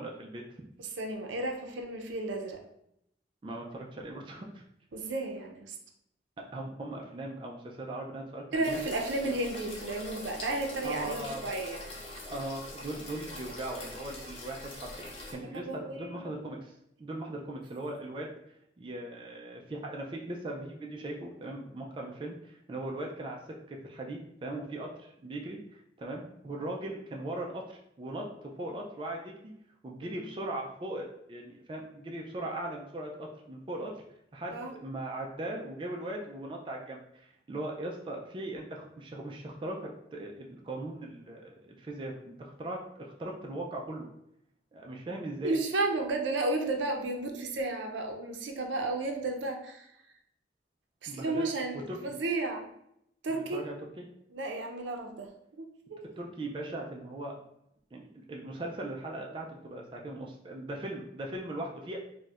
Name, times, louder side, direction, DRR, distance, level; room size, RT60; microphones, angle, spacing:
voice 1, 0.0-0.6 3.4-4.6 6.4-8.8 9.2-9.3 10.8-11.4 12.3-14.9 15.3-29.5 29.8-33.9 34.3-44.1 44.7-45.6 51.1-52.1 53.5-54.0 56.2-57.4 57.9-62.0, right 1 dB, 25° right, 0 dB, 0.3 m, -39 dB
voice 2, 0.8-2.6 4.9-5.8 8.5-11.8 15.5-16.5 30.0-30.2 34.5-34.7 45.4-49.9 51.0-52.6 53.2-53.6 54.3-55.3 55.6-56.0, right 2 dB, 85° right, 3 dB, 0.5 m, -33 dB
sound 1, 8.6-15.4, left 1 dB, 30° left, 0.5 m, -43 dB
4.2 x 2.1 x 2.4 m, 0.77 s
head